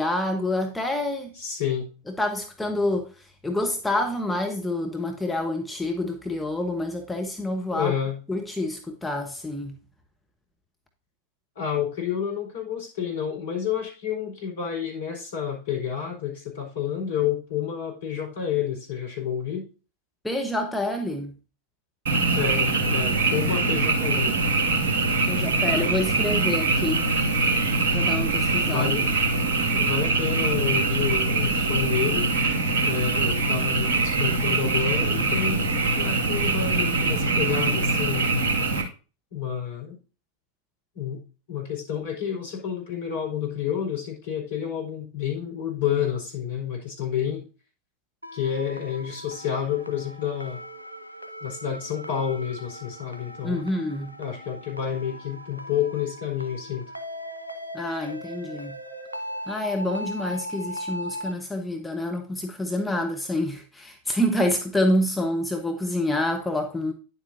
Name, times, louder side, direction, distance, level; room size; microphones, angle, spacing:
voice 1, 0.0-1.4 2.2-7.9 8.3-9.8 20.2-21.3 25.3-27.0 27.9-28.9 53.4-54.2 57.7-58.8 59.5-66.9, left 1 dB, 5° left, 1.1 m, -27 dB
voice 2, 1.4-1.9 7.7-8.2 11.6-19.7 22.3-24.3 28.6-29.1 29.7-32.3 32.8-35.7 36.0-38.5 39.3-40.0 40.9-41.2 41.5-47.5 48.3-50.6 51.4-53.6 54.2-56.8, left 8 dB, 60° left, 4.3 m, -29 dB
Frog, 22.1-38.8, right 3 dB, 55° right, 2.1 m, -23 dB
sound 1, 48.2-61.3, equal, 85° right, 1.4 m, -39 dB
10.0 x 7.6 x 2.7 m
figure-of-eight pair, 90°, 0 cm